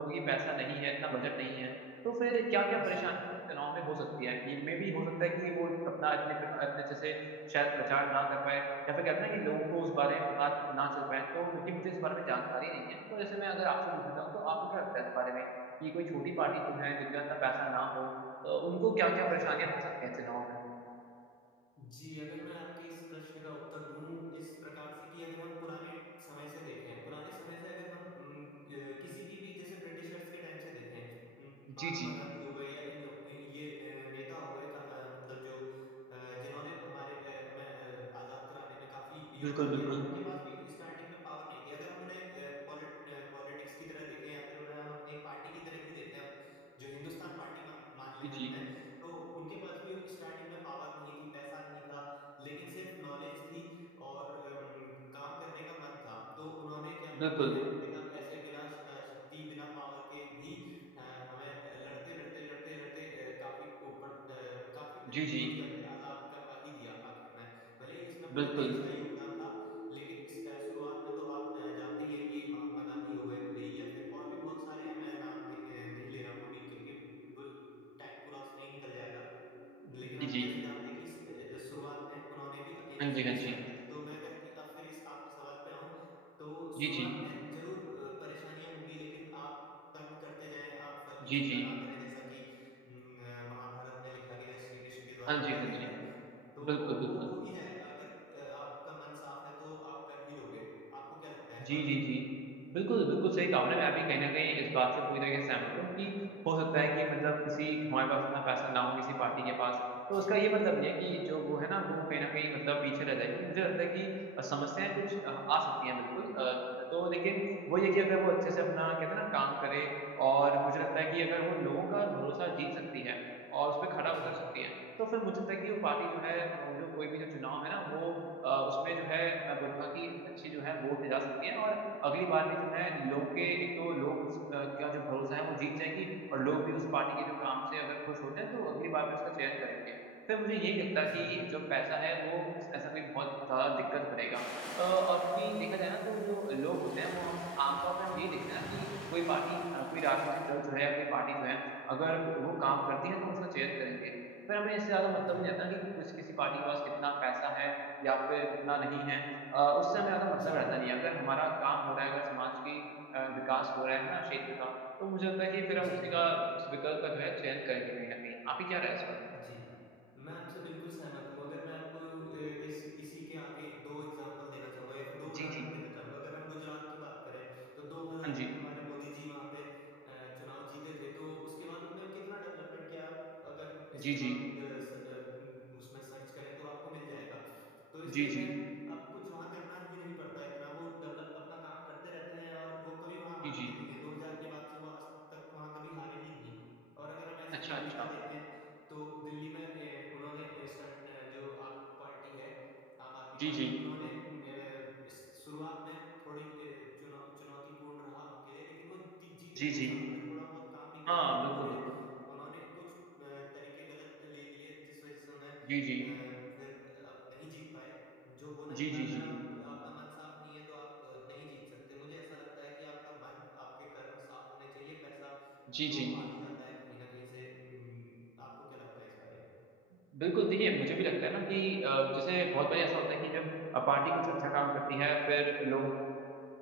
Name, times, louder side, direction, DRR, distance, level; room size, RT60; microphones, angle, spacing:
voice 1, 0.0-1.7 2.0-3.1 3.5-7.2 7.5-15.5 15.8-18.1 18.4-20.6 31.7-32.1 39.4-40.0 48.3-48.5 57.1-57.6 65.1-65.5 68.3-68.7 80.2-80.5 83.0-83.6 86.8-87.1 91.3-91.7 95.3-95.9 96.7-97.3 101.7-102.2 102.7-106.2 106.4-109.8 110.1-114.1 114.4-119.9 120.2-123.2 123.5-124.7 125.0-139.9 140.3-144.4 144.8-151.6 151.9-154.1 154.5-156.1 156.4-157.7 158.0-159.2 159.5-162.8 163.1-164.7 165.0-169.3 175.4-175.7 178.2-178.5 184.0-184.3 188.1-188.5 193.4-193.7 197.6-198.1 203.4-203.7 209.6-209.9 211.1-212.0 215.7-216.0 218.7-219.3 225.7-226.1 230.1-235.9, right 4 dB, 75° right, 3 dB, 0.4 m, -34 dB
voice 2, 21.8-79.3 79.9-86.1 86.4-89.6 89.9-96.2 96.6-102.0 110.1-110.3 124.0-124.3 141.0-141.3 155.3-155.4 160.3-160.6 165.7-166.0 169.3-169.6 170.1-179.7 180.0-187.7 187.9-188.5 188.9-195.0 195.3-196.6 197.0-202.6 202.9-212.0 212.3-215.7 216.0-218.0 218.2-225.6 225.9-229.4, left 1 dB, 25° left, -6 dB, 1.0 m, -48 dB
sound 1, 68.8-83.1, left 1 dB, 50° left, 0.8 m, -46 dB
sound 2, 144.3-150.5, equal, 5° left, 0.6 m, -47 dB
5.3 x 2.4 x 2.8 m, 2.6 s
cardioid pair, 110°, 17 cm